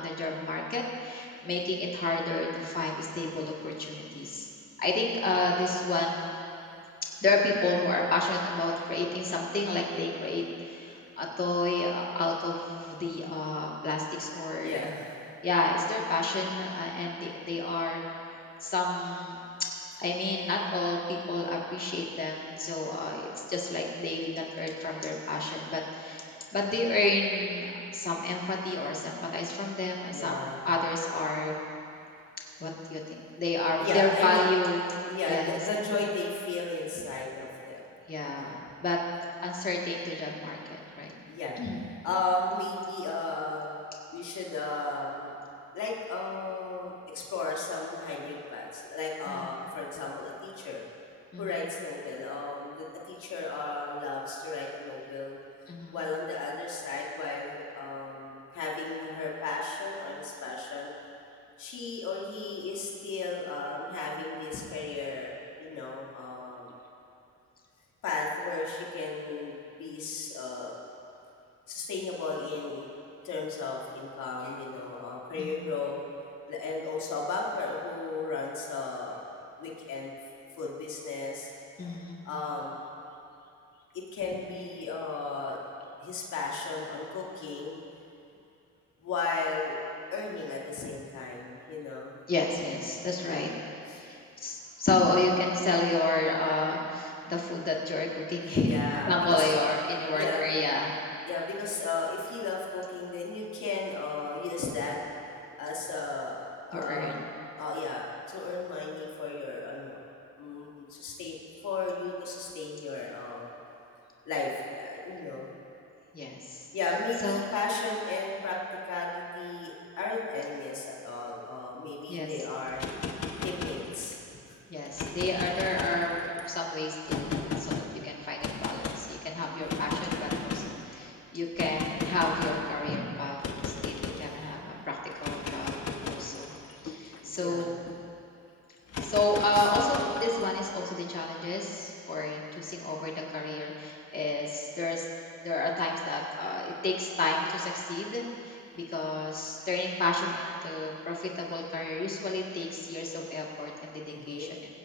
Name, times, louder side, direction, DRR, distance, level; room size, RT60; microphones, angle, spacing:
voice 1, 0.0-4.5 4.8-6.3 7.2-14.8 15.4-18.2 18.6-19.4 20.0-26.3 26.5-31.6 32.6-34.9 35.3-35.6 38.1-39.0 39.4-41.1 41.6-41.8 49.3-49.4 51.3-51.5 55.7-56.0 75.4-75.5 81.8-82.2 92.3-93.5 94.0-98.7 99.1-100.9 106.7-107.2 116.1-116.6 117.2-117.4 122.1-122.3 124.7-133.4 133.6-136.5 136.8-137.7 139.0-145.0 145.4-154.6, left 3 dB, 30° left, -2 dB, 1.8 m, -30 dB
voice 2, 14.6-15.1 30.1-30.6 33.8-34.5 35.1-37.8 38.2-38.6 41.3-41.6 42.0-43.8 44.1-45.3 45.7-50.8 51.4-55.4 55.9-60.9 61.6-65.3 65.6-66.7 68.0-70.7 71.7-72.9 73.2-76.0 76.5-79.2 79.6-80.1 80.6-81.5 81.8-81.9 82.2-82.8 83.9-85.6 86.0-87.8 89.0-89.7 90.1-92.1 93.2-93.5 93.9-94.0 98.6-99.5 100.1-100.4 101.2-105.0 105.6-107.2 107.6-110.0 110.4-111.3 111.6-113.5 114.3-115.5 116.7-118.6 118.8-122.8 123.4-124.2 124.5-124.6 129.4-129.7 134.0-134.1 137.2-137.7 139.6-139.7 154.1-154.5, left 4 dB, 80° left, -4 dB, 2.6 m, -35 dB
sound 1, 122.7-124.2 124.9-126.4 127.1-127.8 128.4-129.0 129.7-130.8 131.6-132.7 133.4-134.3 135.1-137.9 138.9-140.5, left 5 dB, 55° left, 1.2 m, -35 dB
18.5 x 16.0 x 2.6 m, 2.7 s
cardioid pair, 90°, 30 cm